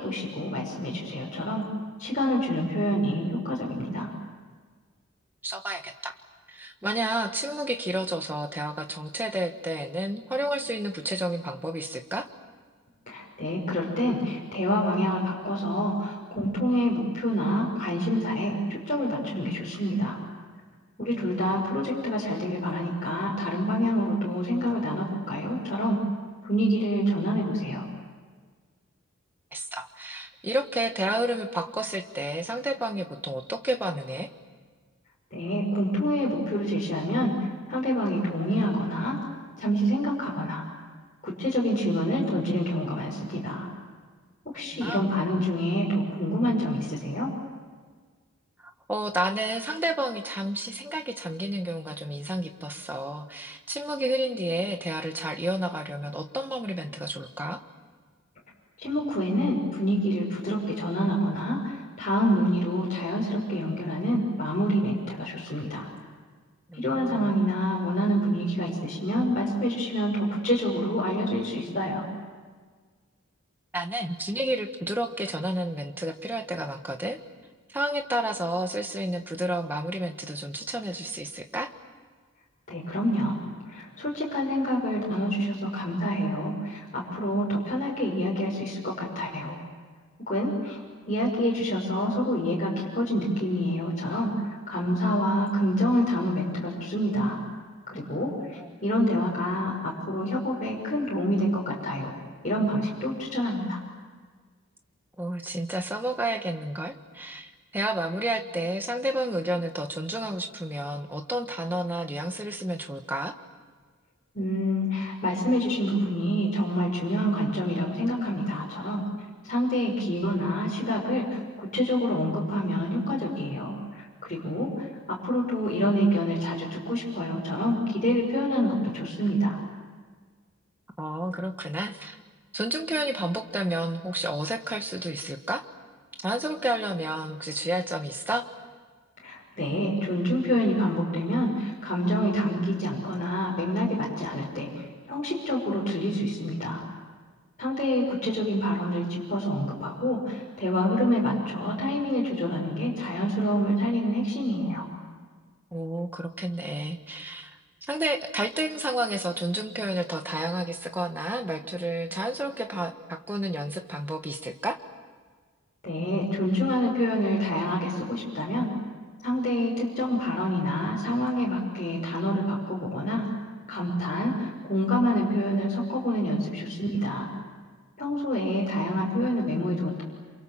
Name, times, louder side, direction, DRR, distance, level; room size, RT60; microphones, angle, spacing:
voice 1, 0.0-1.6 2.0-4.1 13.1-20.2 21.0-26.0 26.4-27.8 35.3-39.2 39.6-40.6 41.2-43.7 44.5-47.3 58.8-65.9 66.8-72.0 82.7-83.4 83.6-89.6 90.3-90.8 91.1-97.4 97.9-102.1 102.4-103.8 114.3-119.0 119.4-129.6 139.2-146.8 147.6-154.8 165.8-168.7 169.2-173.2 173.7-177.3 178.0-180.0, equal, 40° left, -4 dB, 6.0 m, -27 dB
voice 2, 5.4-6.1 6.5-12.3 21.2-21.5 29.5-34.3 44.7-45.0 48.9-57.6 66.7-67.4 73.7-77.2 77.7-81.7 98.3-98.7 105.2-113.3 131.0-132.2 132.5-135.6 136.2-138.5 155.7-157.5 157.8-164.8, right 1 dB, 10° right, 6 dB, 1.4 m, -31 dB
28.0 x 27.5 x 7.5 m, 1.5 s
head